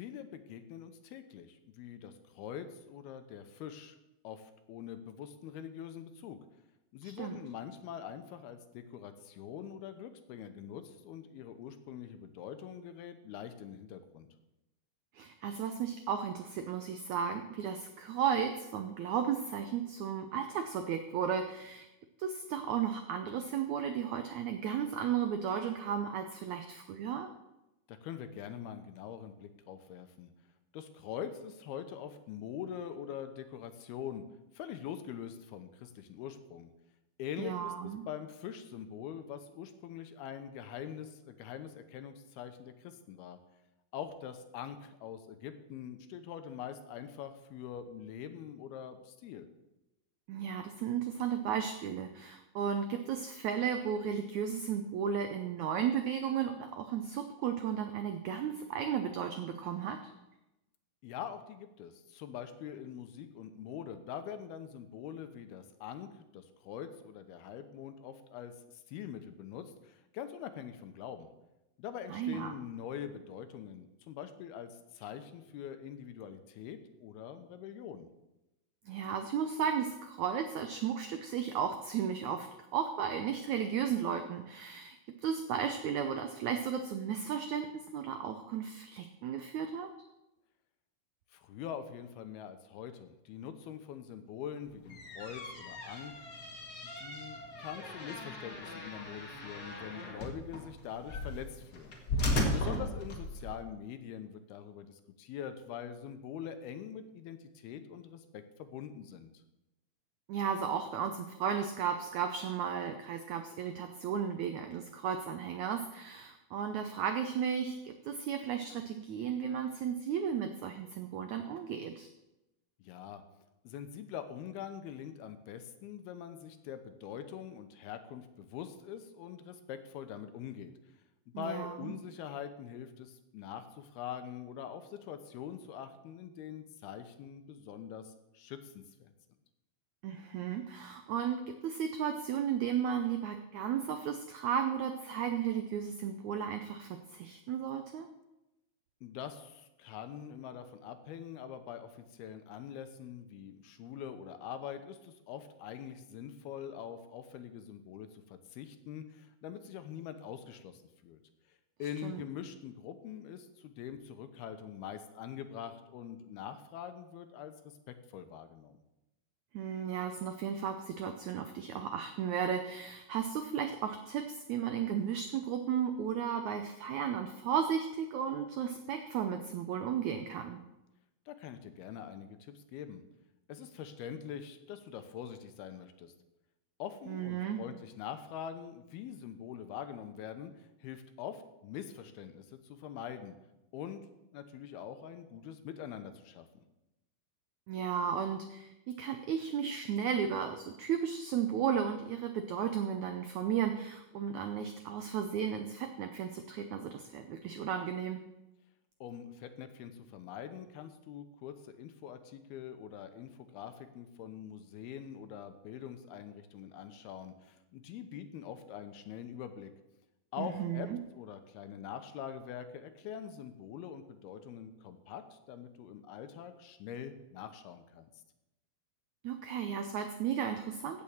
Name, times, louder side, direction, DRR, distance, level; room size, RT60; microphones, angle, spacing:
voice 1, 0.0-4.0 4.2-6.4 6.9-14.3 27.9-30.3 30.7-34.2 34.5-36.7 37.2-43.4 43.9-49.5 61.0-66.1 66.3-71.3 71.8-78.1 91.3-96.1 96.8-102.0 102.5-109.3 122.8-123.2 123.6-130.7 131.3-139.1 149.0-161.2 161.8-167.5 168.1-168.8 181.3-183.0 183.5-186.1 186.8-193.4 193.7-194.1 194.3-196.6 209.0-219.7 220.3-228.1, left 9 dB, 85° left, 9 dB, 2.9 m, -44 dB
voice 2, 7.0-7.4 15.1-21.9 22.2-27.3 37.4-38.1 50.3-60.0 72.1-72.5 78.8-82.5 82.7-85.0 85.2-89.9 102.5-102.9 110.3-122.1 131.3-131.9 140.0-148.1 162.0-162.2 169.5-180.6 187.1-187.6 197.7-208.2 220.4-221.0 229.2-231.0, right 8 dB, 90° right, 7 dB, 1.6 m, -34 dB
sound 1, 94.7-103.6, left 1 dB, 35° left, 1.7 m, -37 dB
16.0 x 6.3 x 7.2 m, 0.95 s
omnidirectional pair, 4.4 m